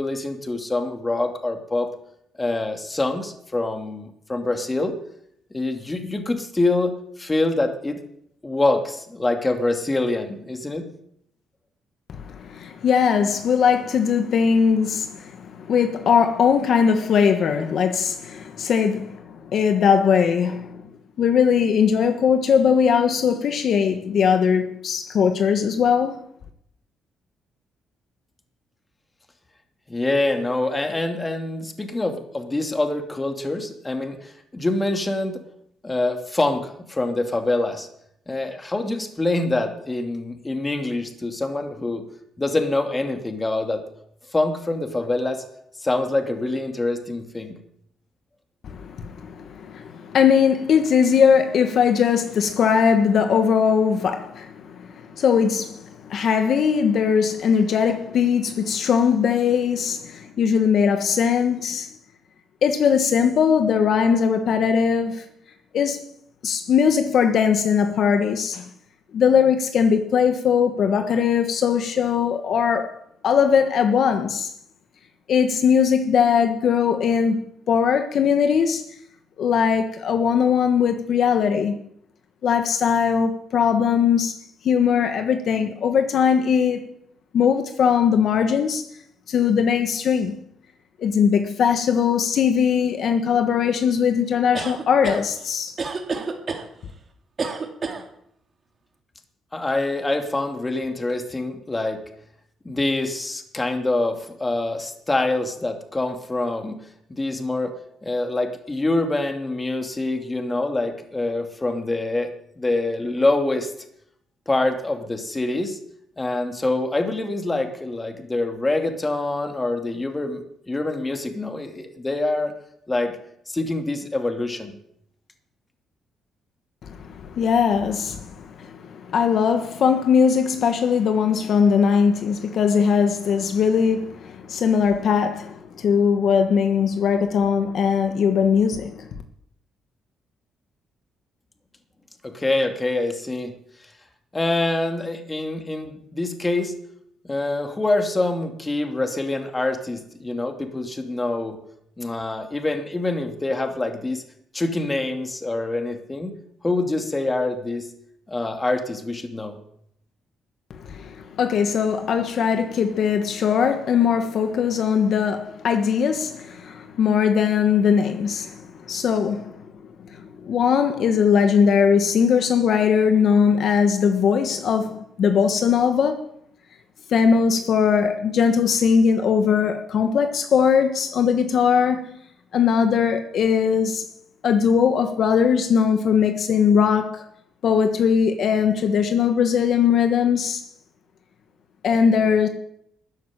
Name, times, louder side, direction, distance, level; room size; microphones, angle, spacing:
voice 1, 0.0-1.9 2.4-4.9 5.5-8.0 8.4-10.9 29.9-35.4 35.8-37.9 38.3-42.0 42.4-43.8 44.3-45.4 45.8-47.6 99.5-102.0 102.6-106.8 107.1-107.7 108.0-112.3 112.6-113.7 114.5-115.8 116.2-122.5 122.9-123.2 123.5-124.7 142.2-143.5 144.3-146.7 147.2-151.6 152.0-154.2 154.5-156.4 156.6-157.9 158.3-159.6, left 2 dB, 20° left, 2.8 m, -25 dB
voice 2, 12.1-20.8 21.2-26.2 48.6-61.9 62.6-65.2 65.7-66.0 66.4-68.7 69.1-73.0 73.2-74.5 75.3-77.4 77.7-78.8 79.4-81.7 82.4-84.4 84.6-86.9 87.3-88.9 89.3-90.4 91.0-95.8 126.8-139.1 160.8-169.6 170.1-176.3 177.1-182.1 182.5-184.1 184.4-187.2 187.6-190.6 191.8-192.5, left 7 dB, 65° left, 1.4 m, -20 dB
sound 1, 94.5-95.2 95.8-96.6 97.4-98.0, right 4 dB, 40° right, 3.0 m, -28 dB
14.0 x 9.4 x 10.0 m
cardioid pair, 90°, 0 cm